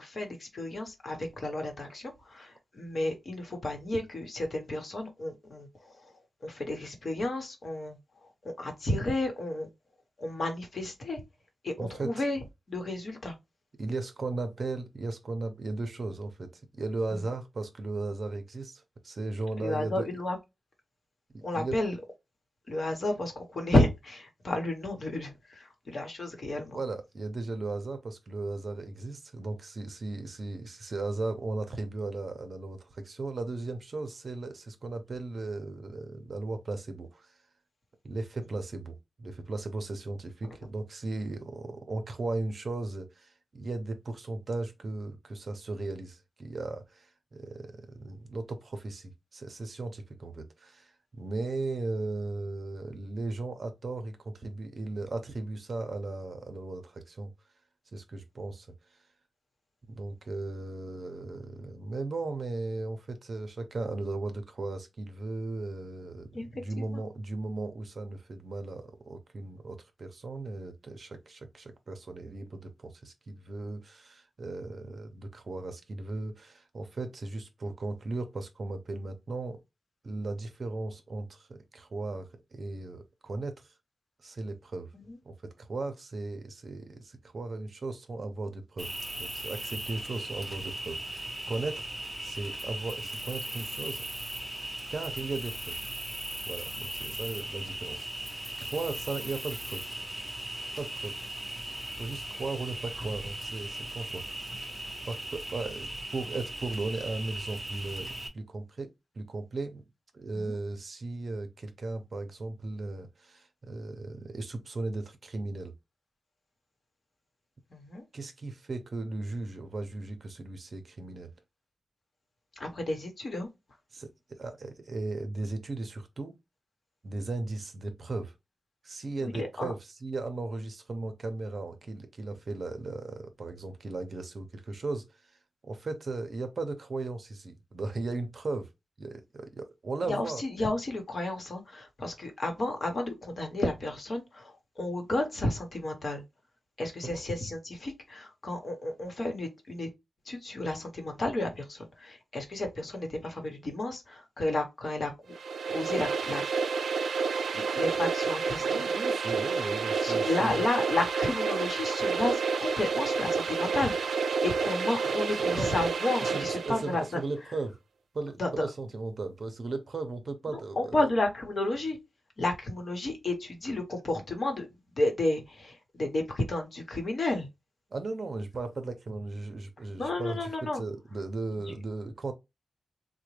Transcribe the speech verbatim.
fait l'expérience avec la loi d'attraction, mais il ne faut pas nier que certaines personnes ont, ont, ont fait des expériences, ont, ont attiré, ont, ont manifesté et En ont fait, trouvé de résultats. il y a ce qu'on appelle, il y a ce qu'on a, il y a deux choses en fait. Il y a le Mhm. hasard, parce que le hasard existe. Ces Le gens-là, il y a hasard, deux, une loi, on il y a, l'appelle le hasard parce qu'on connaît pas le nom de, de la chose réellement. voilà, il y a déjà le hasard parce que le hasard existe. Donc, si, si, si, si c'est hasard, on l'attribue à la, à la loi d'attraction. La deuxième chose, c'est le- c'est ce qu'on appelle euh, la loi placebo, l'effet placebo. L'effet placebo, c'est scientifique. Donc, si on, on croit à une chose, il y a des pourcentages que, que ça se réalise, qu'il y a euh, l'autoprophétie. C'est c'est scientifique en fait. Mais euh, les gens, à tort, ils contribuent, ils attribuent ça à la, à la loi d'attraction. C'est ce que je pense. Donc, euh, mais bon, mais en fait, euh, chacun a le droit de croire à ce qu'il veut, euh, du Effectivement. moment, du moment où ça ne fait de mal à aucune autre personne. Euh, t- chaque, chaque, chaque personne est libre de penser ce qu'il veut, euh, de croire à ce qu'il veut. En fait, c'est juste pour conclure, parce qu'on m'appelle maintenant, la différence entre croire et euh, connaître, c'est les preuves. Mhm. En fait, croire, c'est c'est- c'est croire à une chose sans avoir de preuves. Donc, c'est accepter une chose sans avoir de preuves. Connaître, c'est avoir, c'est connaître une chose car il y a des preuves. Voilà, donc c'est ça la différence. Croire, ça, il n'y a pas de preuves. Pas de preuves. Il faut juste croire ou ne pas croire. Donc, c'est c'est ton choix. Par- par- Pour être, pour donner un exemple euh, plus complet, plus complet, Mhm. euh, si euh, quelqu'un, par exemple, euh, euh, est soupçonné d'être criminel, Mhm. qu'est-ce qui fait que le juge va juger que celui-ci est criminel? Après des études, hein. C'est- ah, et- et des études et surtout des indices, des preuves. S'il y a Oui, des et en- preuves, s'il y a un enregistrement caméra qu'il qu'il a fait, la- la- par exemple, qu'il a agressé ou quelque chose, en fait, euh, il n'y a pas de croyance ici. Donc, il y a une preuve. Il y a- il y a- on la il y a aussi, voit. il y a aussi le croyance, hein, parce que avant, avant de condamner la personne, on regarde sa santé mentale. Est-ce que c'est Non. si- scientifique quand on, on- on fait une, ét- une étude sur la santé mentale de la personne? Est-ce que cette personne n'était pas frappée de démence quand elle a, quand elle a cau- causé la, la- l'infraction en question? Bien sûr, oui, oui, c'est, Là, c'est- là, la criminologie se base complètement sur la santé mentale. Et comment on ne peut non, savoir ce qui se c'est passe dans la... c'est dans- sur les preuves, pas, les- dans- pas la dans- santé mentale. Pas sur les preuves, on peut pas. non, on parle de euh, la criminologie. La criminologie étudie le comportement de, de- des des- des prétendus criminels. Ah non, non, je parle pas de la criminologie, je, je- je- Non, je non, non, parle non, du non, fait non. euh, de, de, Du- de quand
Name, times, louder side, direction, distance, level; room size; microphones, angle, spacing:
voice 1, 0.0-6.1 6.4-9.7 10.2-11.2 11.6-13.3 17.1-17.3 19.6-20.4 21.4-22.0 22.7-26.8 66.3-67.0 84.9-85.2 110.3-110.5 117.7-118.0 122.6-123.5 129.2-129.7 140.0-146.2 146.8-149.9 150.2-155.3 155.7-156.4 157.2-159.2 160.0-167.2 168.4-168.7 170.8-172.0 172.4-174.7 175.0-177.5 180.0-180.8, left 2 dB, 50° left, 1.0 m, -32 dB
voice 2, 11.8-12.2 13.8-20.1 21.3-21.8 26.7-37.3 38.0-57.3 57.9-58.7 59.9-79.6 80.0-83.7 84.2-84.9 85.2-91.9 92.2-94.1 94.9-95.8 96.5-99.9 100.8-101.1 102.0-104.2 105.0-109.8 110.1-115.7 118.1-121.3 123.9-126.3 127.0-128.3 128.8-135.1 135.6-138.7 139.0-140.4 147.0-147.2 158.6-160.7 165.1-165.2 165.4-165.7 166.3-167.8 168.1-171.1 177.9-182.3, right 3 dB, 45° right, 0.7 m, -36 dB
Cricket, 88.8-108.3, right 1 dB, 5° right, 0.9 m, -38 dB
sound 1, 155.3-167.0, right 5 dB, 90° right, 0.4 m, -29 dB
3.9 x 2.1 x 3.0 m
wide cardioid pair, 165°, 0 cm